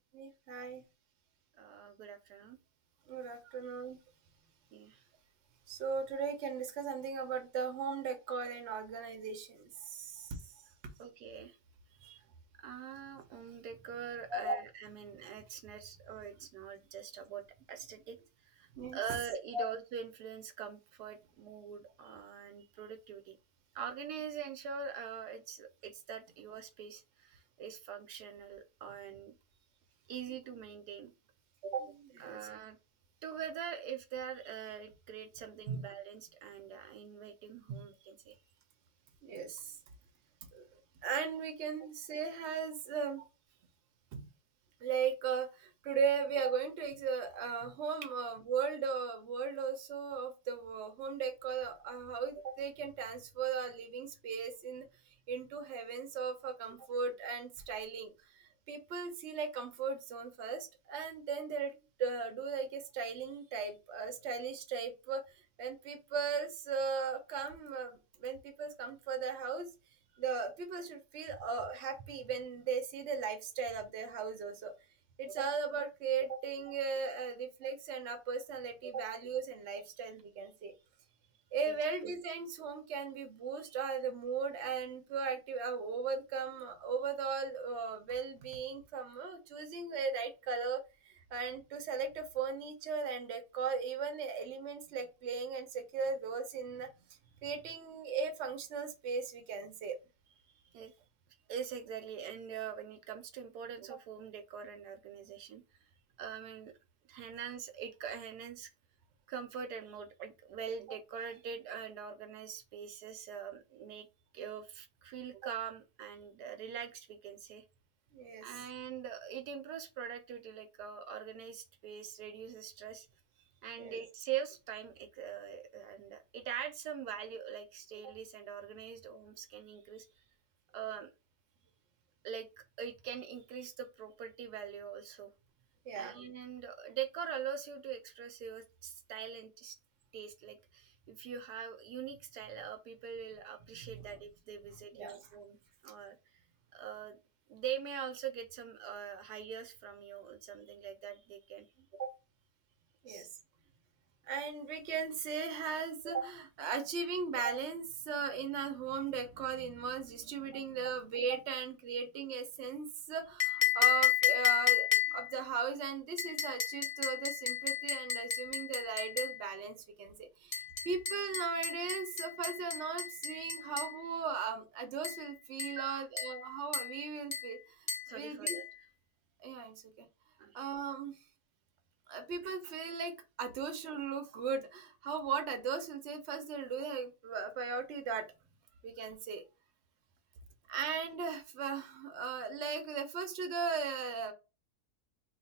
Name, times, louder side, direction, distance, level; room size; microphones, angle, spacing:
voice 1, 0.1-0.8 3.1-4.0 5.7-10.5 12.0-12.2 14.3-14.6 18.8-19.0 19.5-19.6 31.6-32.4 35.7-35.8 37.7-37.8 39.2-39.8 40.5-40.7 41.0-43.2 44.1-44.2 44.8-54.9 55.3-65.2 65.6-69.7 70.2-74.7 75.2-80.7 81.5-96.9 97.4-100.0 118.1-118.5 123.8-124.0 135.9-136.2 143.8-144.1 144.9-145.2 152.0-152.1 153.0-153.2 154.3-177.9 178.1-178.6 179.4-180.1 180.5-181.2 182.1-188.3 188.8-189.4 190.7-194.3, right 5 dB, 55° right, 0.8 m, -37 dB
voice 2, 1.6-2.6 3.4-3.6 4.7-5.0 11.0-11.6 12.6-17.4 17.7-18.2 18.4-23.4 23.7-29.4 30.1-31.1 32.2-32.8 33.2-38.3 78.9-79.0 81.7-81.8 83.6-83.7 100.7-100.9 101.5-105.6 106.2-106.7 107.1-108.7 109.3-114.1 114.3-117.6 118.4-123.1 123.6-130.1 130.7-131.1 132.2-132.5 132.8-135.3 136.0-139.8 140.1-145.6 145.8-146.2 146.7-147.2 147.5-151.7 153.1-153.3 160.5-160.6 175.8-176.2 178.1-178.6 180.4-180.5, right 8 dB, 80° right, 1.1 m, -43 dB
sound 1, 163.4-165.4 166.2-169.4 170.5-174.0 175.0-175.3 175.6-175.8 176.2-176.4 176.7-177.0 177.3-177.5 177.9-178.1 178.5-178.7, left 9 dB, 55° left, 0.4 m, -32 dB
2.8 x 2.4 x 4.0 m
omnidirectional pair, 1.7 m